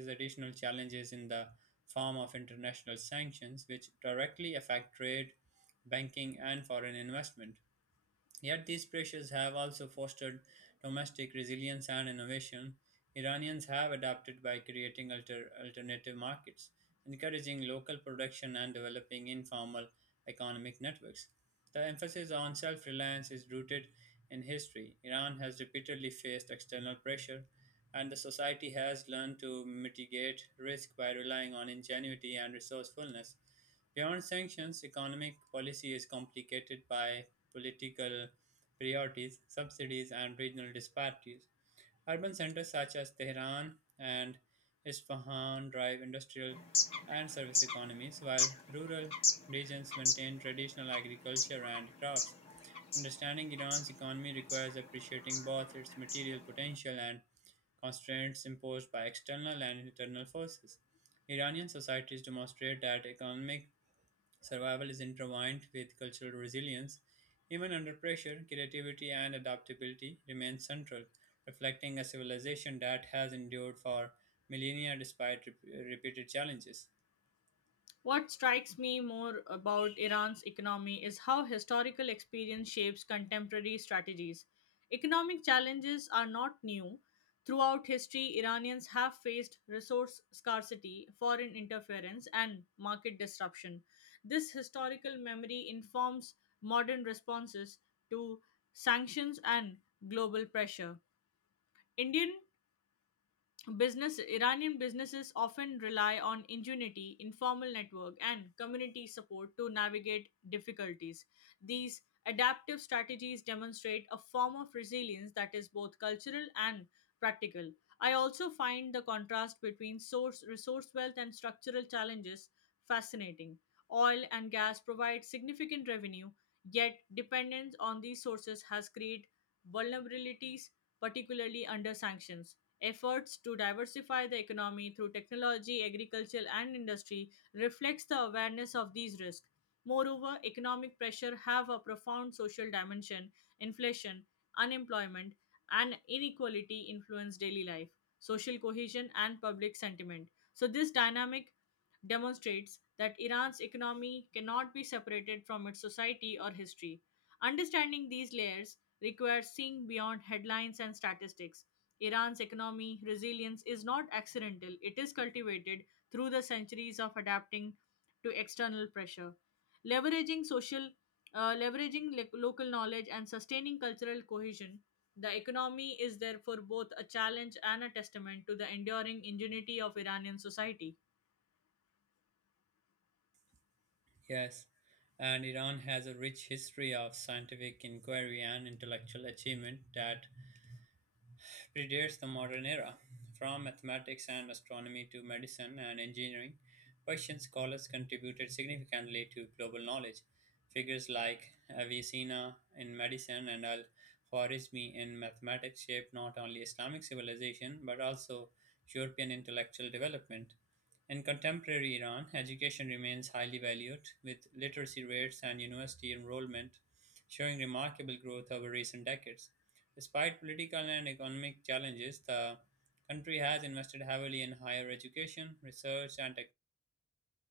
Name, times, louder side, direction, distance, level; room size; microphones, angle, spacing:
voice 1, 0.0-1.6 2.0-5.3 5.9-7.5 8.4-12.7 13.2-16.7 17.1-19.9 20.3-21.3 21.7-27.4 27.9-33.3 34.0-37.3 37.5-38.3 38.8-41.4 41.8-44.4 44.8-46.6 47.1-49.2 49.5-52.3 52.6-57.2 57.8-60.7 61.3-63.7 64.4-67.0 67.5-71.1 71.6-74.1 74.5-76.8 184.3-184.6 185.2-190.8 191.3-200.2 200.7-208.5 208.9-210.5 211.1-216.7 217.3-219.5 220.0-222.6 223.1-226.5, right 4 dB, 35° right, 0.5 m, -41 dB
sound 1, 46.5-56.7, left 4 dB, 30° left, 0.8 m, -39 dB
voice 2, 78.0-84.4 84.9-87.0 87.5-96.3 96.6-97.8 98.1-98.4 98.8-101.0 102.0-102.4 103.7-112.0 112.3-116.9 117.2-117.7 118.0-122.4 122.9-123.6 123.9-126.3 126.6-129.2 129.6-130.7 131.0-132.4 132.8-139.4 139.9-143.3 143.6-144.2 144.5-145.3 145.7-147.9 148.2-150.3 150.6-151.4 152.0-152.7 153.0-157.0 157.4-158.7 159.0-161.5 162.0-165.8 166.1-167.7 168.2-169.3 169.8-170.9 171.3-174.8 175.2-180.9, left 8 dB, 80° left, 0.4 m, -37 dB
3.0 x 2.6 x 4.3 m
head